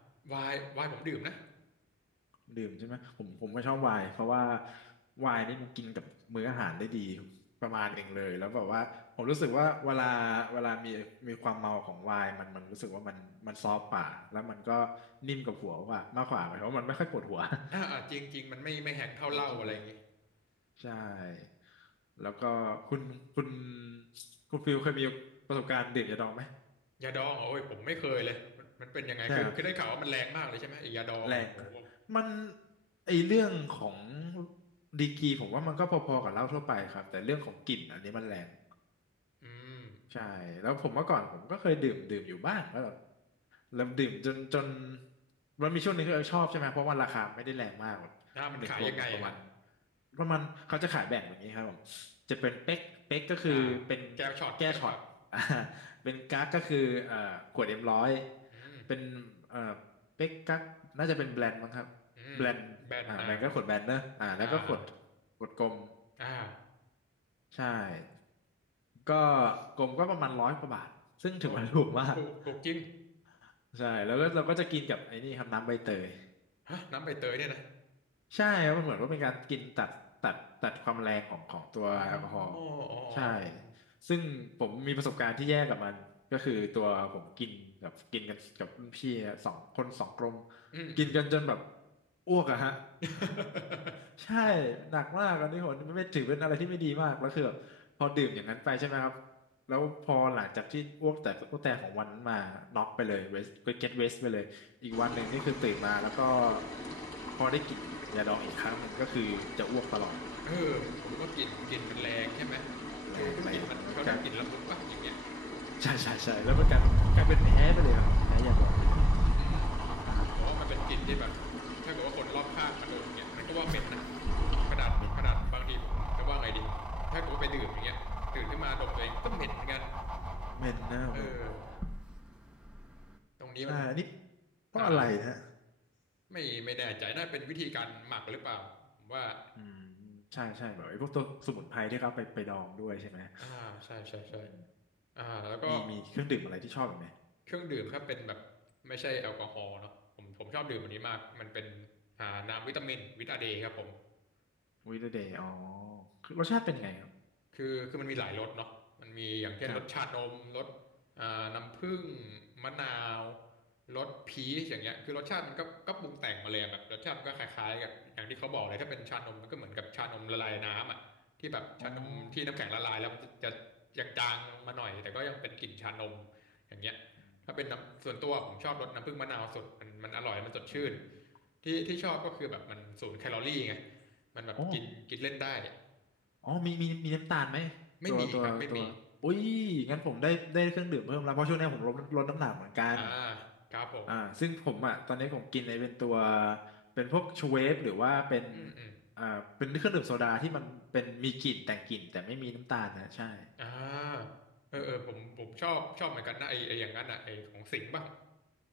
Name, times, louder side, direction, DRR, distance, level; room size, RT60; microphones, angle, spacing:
voice 1, 0.2-1.4 17.7-20.0 27.0-31.8 39.4-39.9 48.3-49.3 53.5-53.8 54.2-55.0 58.6-58.8 62.2-62.5 62.8-63.4 64.4-64.8 66.2-66.6 71.4-71.6 72.2-72.8 76.7-77.6 81.9-83.7 90.7-91.1 93.0-93.9 105.1-105.3 110.4-112.6 113.2-115.1 118.5-118.9 119.4-119.7 120.4-121.3 121.8-124.0 124.7-127.9 128.3-129.9 131.1-131.7 133.4-133.9 134.7-135.1 136.3-138.7 139.0-139.3 143.4-144.5 145.2-145.8 147.5-148.3 148.8-149.9 150.2-151.9 152.2-153.9 157.5-158.7 159.0-160.7 161.2-163.3 163.9-170.9 171.4-173.5 173.9-176.3 176.7-176.9 177.5-181.0 181.6-184.0 184.3-185.7 188.0-188.9 192.9-193.4 193.7-194.2 198.5-198.9 203.6-204.3 204.7-208.1, left 4 dB, 45° left, 9 dB, 0.8 m, -39 dB
voice 2, 2.5-4.9 5.2-6.0 6.3-7.2 7.6-17.7 19.7-19.8 20.8-21.5 21.8-21.9 22.2-24.3 24.5-25.1 25.5-26.5 29.3-29.7 31.2-31.7 32.1-32.5 33.1-34.5 34.9-38.5 40.1-42.9 43.7-45.0 45.6-48.1 48.6-49.3 50.1-52.8 53.1-54.2 54.6-54.9 55.3-58.2 58.6-59.8 60.2-60.6 60.9-61.9 62.3-62.8 63.1-64.8 65.6-65.9 67.5-68.0 69.1-70.9 71.2-72.2 73.4-76.2 78.3-79.9 80.2-80.3 80.6-82.6 83.1-83.6 84.0-86.0 86.3-90.7 91.0-91.6 92.3-92.8 94.2-99.1 99.7-101.3 101.6-106.7 107.4-110.1 111.7-111.8 113.1-114.2 115.8-119.3 120.0-120.5 130.6-131.4 133.7-134.0 134.7-135.4 139.6-143.6 144.5-144.6 145.7-147.1 154.9-157.1 159.7-159.8 171.8-172.4 184.6-184.8 186.4-187.7 188.1-188.9 189.2-193.1 194.1-198.7 199.2-203.5, left 6 dB, 65° left, 6 dB, 0.4 m, -33 dB
sound 1, 104.9-124.7, left 1 dB, 20° left, 1.6 m, -41 dB
sound 2, 116.4-121.5 122.0-122.1 123.4-131.9 132.7-132.8, equal, 5° right, 0.6 m, -28 dB
10.5 x 9.9 x 3.4 m, 0.90 s
head